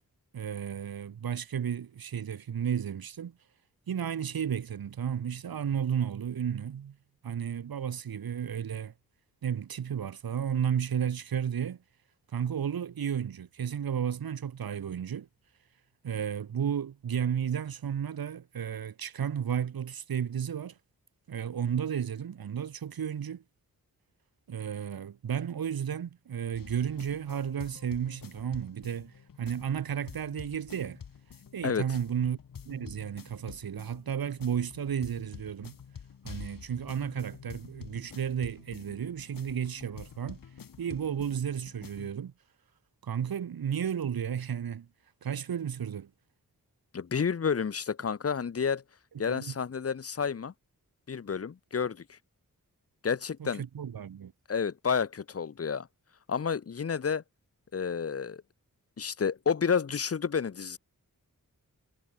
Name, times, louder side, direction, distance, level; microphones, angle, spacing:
voice 1, 0.3-3.4 3.9-7.0 7.2-8.9 9.4-11.8 12.3-15.3 16.0-20.7 21.3-23.4 24.5-31.0 31.5-32.4 32.6-35.7 36.2-40.4 40.8-42.3 43.0-44.9 45.2-46.1 49.3-49.5 53.4-54.3, right 8 dB, 90° right, 1.2 m, -33 dB
sound 1, 26.5-42.1, left 7 dB, 70° left, 1.3 m, -49 dB
voice 2, 46.9-48.8 49.2-50.5 51.1-52.2 53.0-53.6 54.5-55.9 56.3-57.2 57.7-58.4 59.0-60.8, left 6 dB, 45° left, 0.8 m, -30 dB
wide cardioid pair, 80°, 35 cm